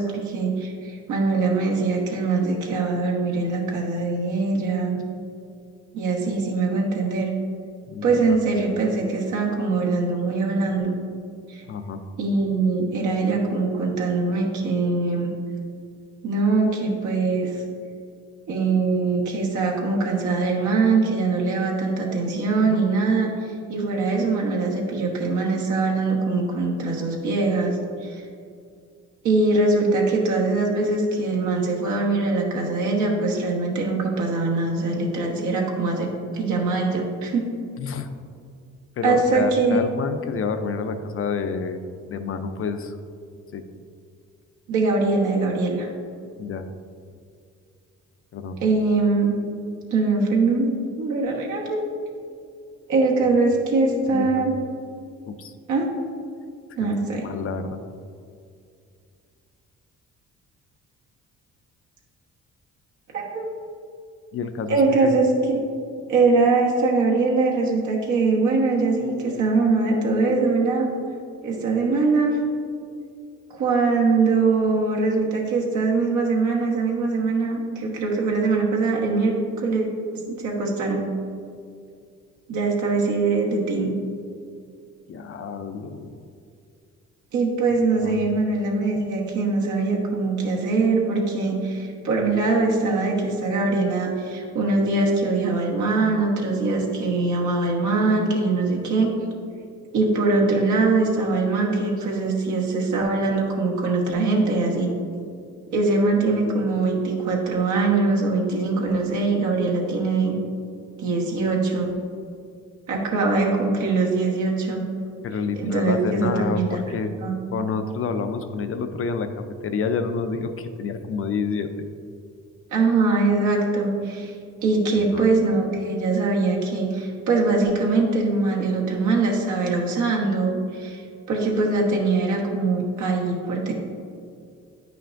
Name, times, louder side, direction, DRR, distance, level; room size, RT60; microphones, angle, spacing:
voice 1, 0.0-5.0 5.9-7.3 8.0-10.9 11.5-11.6 12.2-15.3 16.2-17.6 18.5-23.3 23.7-28.2 29.2-37.5 39.0-39.9 44.7-45.9 48.6-49.4 49.9-51.8 52.9-54.5 55.7-55.9 56.8-57.2 63.1-63.5 64.7-65.6 66.1-70.9 71.4-72.4 73.5-79.9 80.3-81.0 82.5-83.9 87.3-99.1 99.9-104.9 105.7-110.4 111.0-112.0 112.9-114.8 115.6-116.8 117.2-117.4 122.7-124.3 124.6-131.0 131.3-133.7, right 3 dB, 75° right, -1 dB, 1.3 m, -22 dB
voice 2, 7.9-8.2 11.7-12.0 37.8-38.1 39.0-41.8 42.1-43.0 43.5-43.6 46.4-46.6 48.3-48.6 54.1-54.5 55.3-55.5 56.8-57.8 64.3-65.2 85.1-86.2 88.0-88.1 115.2-117.1 117.5-121.9 124.9-125.3, left 5 dB, 45° left, 8 dB, 0.5 m, -28 dB
9.0 x 5.8 x 2.5 m, 2.3 s
cardioid pair, 90°, 30 cm